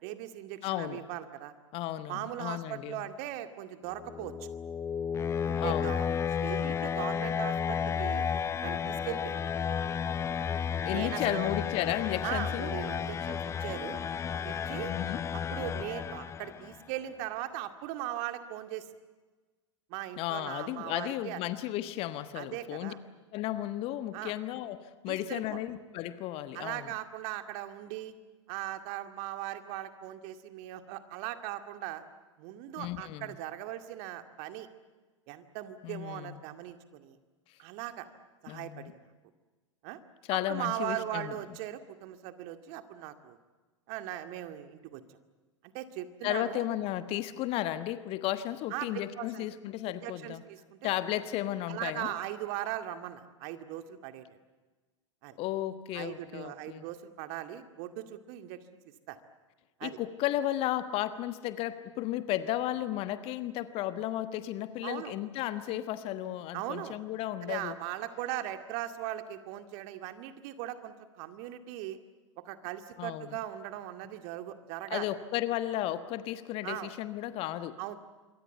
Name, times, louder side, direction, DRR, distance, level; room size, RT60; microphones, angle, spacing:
voice 1, 0.0-1.5 2.1-4.5 5.4-6.1 6.4-8.2 8.6-9.4 10.9-11.5 12.2-14.0 14.4-14.9 15.3-18.9 19.9-21.4 22.3-23.0 24.1-24.3 25.1-25.6 26.5-28.1 28.5-32.0 32.4-34.7 35.3-37.2 37.6-38.1 38.4-39.0 39.8-40.0 40.5-43.4 43.9-45.0 45.7-46.6 48.7-49.5 50.0-50.8 51.7-54.2 55.2-55.4 55.9-58.6 59.1-59.2 59.8-60.0 64.8-65.1 66.5-67.0 67.4-72.0 72.4-75.1 76.6-76.9 77.8-78.0, right 13 dB, 45° right, 8 dB, 2.2 m, -39 dB
voice 2, 0.6-1.0 1.7-3.0 5.6-5.9 10.8-12.7 14.8-15.2 20.2-22.9 23.3-26.9 32.8-33.3 35.8-36.4 38.5-38.9 40.3-41.4 46.2-50.4 50.8-52.2 55.4-56.8 59.8-67.8 73.0-73.3 74.9-77.8, left 13 dB, 40° left, 12 dB, 1.3 m, -34 dB
sound 1, 3.9-16.8, left 7 dB, 20° left, 0.7 m, -32 dB
26.5 x 23.5 x 8.3 m, 1.3 s
figure-of-eight pair, 90°, 16 cm